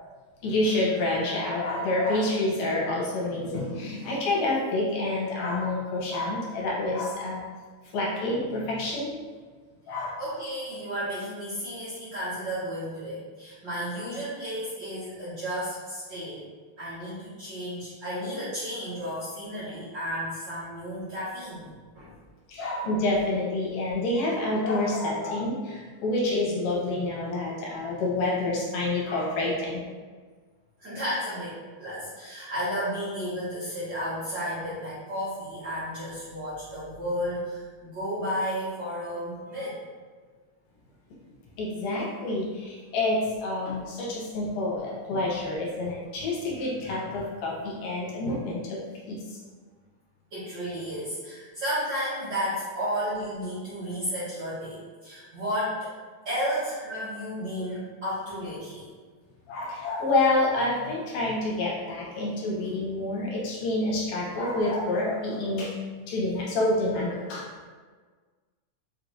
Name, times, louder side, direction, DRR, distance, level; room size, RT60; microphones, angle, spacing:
voice 1, 0.4-7.4 7.9-9.1 9.9-10.2 22.5-29.8 41.6-48.8 49.1-49.4 59.5-65.8 66.1-67.5, left 2 dB, 75° left, -4 dB, 1.9 m, -28 dB
voice 2, 10.2-16.4 16.8-21.7 21.9-22.1 30.8-39.8 50.3-54.8 55.0-55.9 56.2-58.8, equal, 55° right, -12 dB, 1.4 m, -33 dB
4.8 x 3.0 x 2.6 m, 1.5 s
omnidirectional pair, 3.3 m